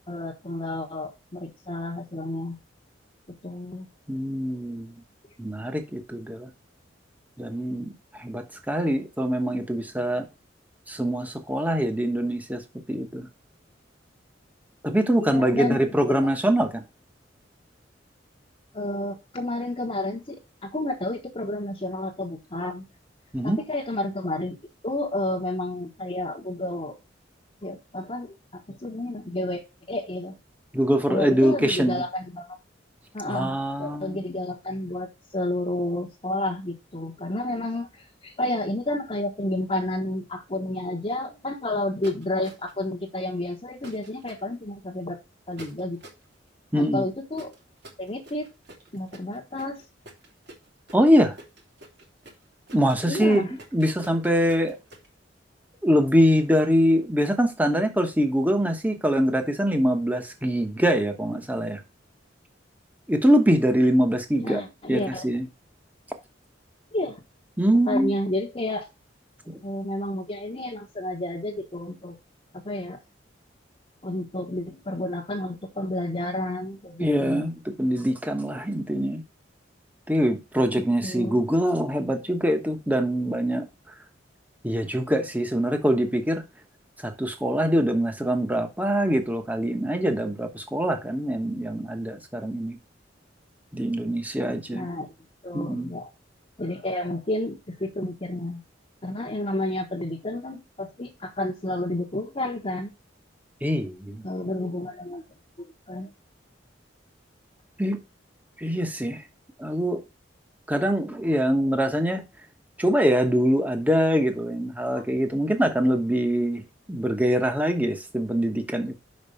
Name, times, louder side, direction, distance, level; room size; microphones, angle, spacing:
voice 1, 0.0-2.6 3.3-3.9 15.2-15.8 16.1-16.2 18.7-22.8 23.4-24.6 24.8-27.0 27.6-30.4 31.1-32.6 33.1-45.2 45.5-46.0 46.7-47.5 48.0-48.5 48.9-49.8 53.1-53.5 64.4-65.3 66.9-67.2 67.9-68.9 69.6-72.2 72.5-73.0 74.0-77.5 80.7-81.4 94.7-95.1 95.4-96.1 96.6-98.6 99.0-102.9 104.2-105.2 105.9-106.1 115.0-115.1, left 1 dB, 30° left, 1.2 m, -31 dB
voice 2, 4.1-4.9 5.4-6.5 7.4-10.3 10.9-12.6 12.9-13.3 14.8-16.8 23.3-23.6 30.7-32.0 33.3-34.2 46.7-47.1 50.9-51.4 52.7-53.5 53.7-54.7 55.8-61.8 63.1-64.6 64.9-65.5 67.6-68.1 69.5-69.6 77.0-79.2 80.1-83.7 84.6-86.4 87.0-92.8 93.7-94.9 95.5-95.9 103.6-104.2 107.8-108.0 108.6-109.2 109.6-110.0 110.7-112.2 112.8-116.6 116.9-118.9, equal, 10° right, 1.1 m, -23 dB
sound 1, 42.0-42.8 43.8-44.4 45.6-46.3 47.4-55.1, right 1 dB, 65° right, 2.8 m, -46 dB
5.9 x 5.4 x 5.5 m
head